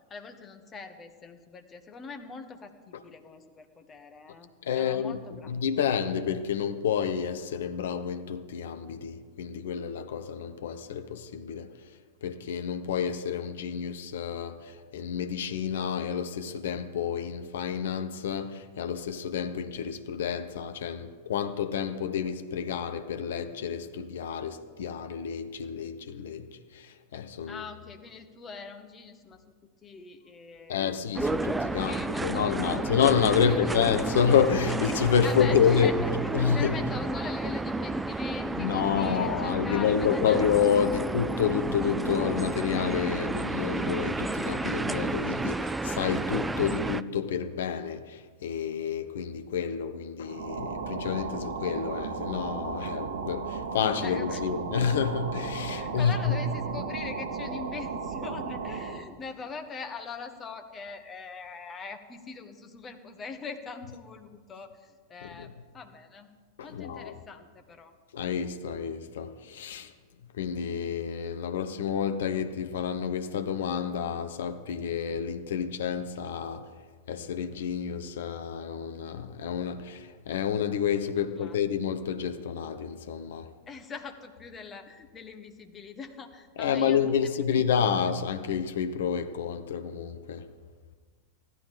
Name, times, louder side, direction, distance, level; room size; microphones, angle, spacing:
voice 1, 0.1-5.8 27.4-29.4 29.8-31.0 31.7-33.0 33.4-33.7 35.2-40.4 40.9-41.0 54.0-54.5 55.7-66.3 66.6-67.9 81.2-81.6 83.7-87.8, left 4 dB, 20° left, 1.3 m, -42 dB
voice 2, 4.6-5.2 5.5-11.7 12.2-26.4 26.7-27.6 30.7-35.9 36.3-36.8 38.6-56.4 65.4-65.5 66.6-67.1 68.1-69.9 70.4-76.6 77.1-83.5 86.6-90.4, left 7 dB, 60° left, 0.7 m, -29 dB
sound 1, 31.1-47.0, right 2 dB, 10° right, 0.3 m, -31 dB
sound 2, 50.3-59.1, right 5 dB, 60° right, 1.1 m, -35 dB
15.5 x 12.0 x 5.1 m
figure-of-eight pair, 90°, 0 cm